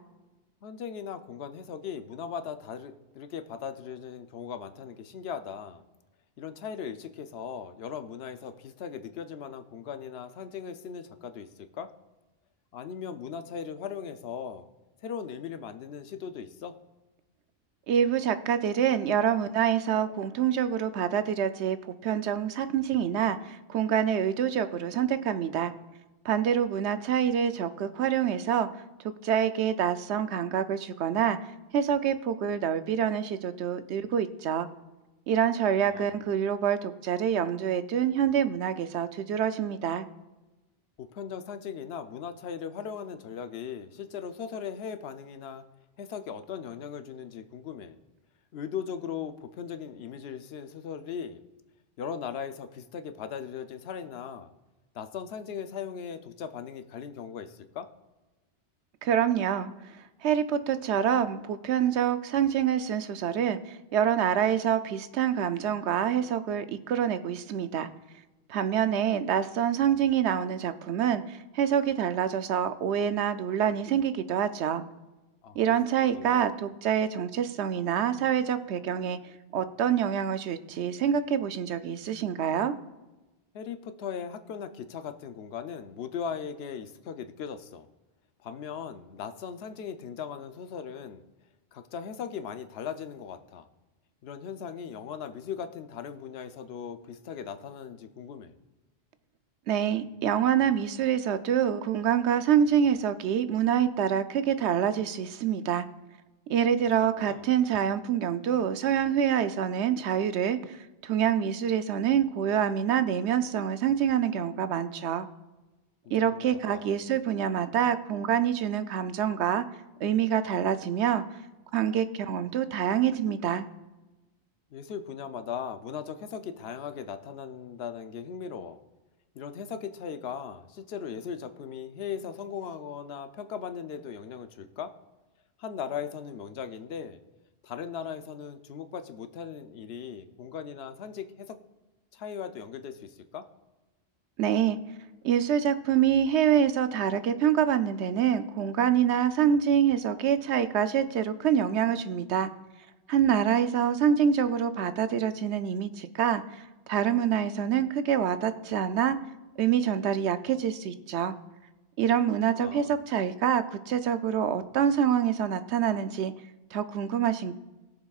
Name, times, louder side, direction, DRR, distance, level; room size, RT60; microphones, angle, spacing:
voice 1, 0.6-5.8 6.4-11.9 12.7-14.7 15.0-16.8 35.8-36.1 41.0-45.7 46.0-47.9 48.5-51.4 52.0-54.5 54.9-57.9 75.4-75.8 76.1-76.5 83.5-87.9 88.4-91.2 91.7-93.7 94.2-98.5 107.2-107.5 116.3-116.9 124.7-128.8 129.3-134.9 135.6-137.2 137.6-141.6 142.1-143.5 162.6-162.9, left 7 dB, 70° left, 9 dB, 0.9 m, -38 dB
voice 2, 17.9-25.7 26.2-28.7 29.2-31.4 31.7-34.7 35.3-40.1 59.0-59.7 60.2-67.9 68.5-74.8 75.6-79.2 79.5-82.7 99.7-105.9 106.5-110.8 111.0-115.3 116.1-119.6 120.0-121.2 121.7-123.7 144.4-144.8 145.2-152.5 153.1-159.2 159.6-161.4 162.0-166.3 166.7-167.5, right 9 dB, 80° right, 11 dB, 0.9 m, -26 dB
20.0 x 6.9 x 2.4 m, 1.1 s
omnidirectional pair, 1.1 m